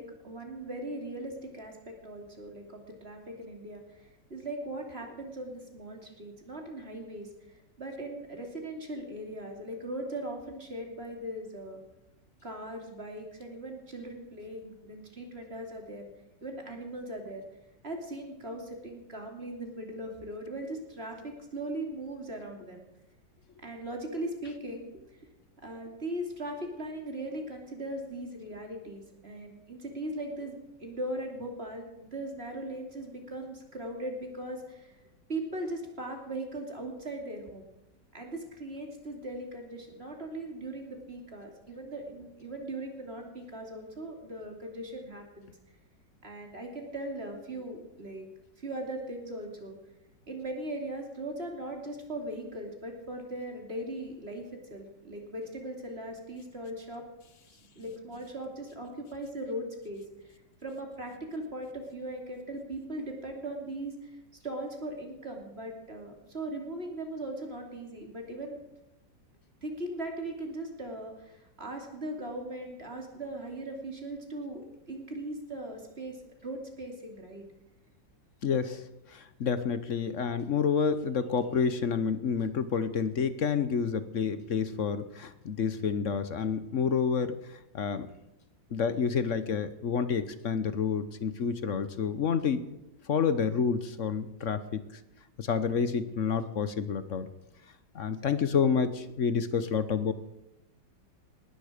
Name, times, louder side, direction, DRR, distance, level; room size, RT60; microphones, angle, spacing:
voice 1, 0.0-11.8 12.4-16.1 16.4-17.4 17.8-22.8 23.6-24.9 25.6-34.9 35.3-37.7 38.1-45.5 46.2-48.3 48.6-49.8 50.3-57.1 57.5-60.1 60.6-68.6 69.6-77.4 98.1-98.6, right 1 dB, 35° right, 2 dB, 3.0 m, -39 dB
voice 2, 78.4-88.1 88.7-92.8 93.1-94.8 95.4-97.3 97.9-100.1, left 6 dB, 50° left, 13 dB, 1.0 m, -29 dB
19.5 x 13.0 x 5.1 m, 0.95 s
omnidirectional pair, 2.0 m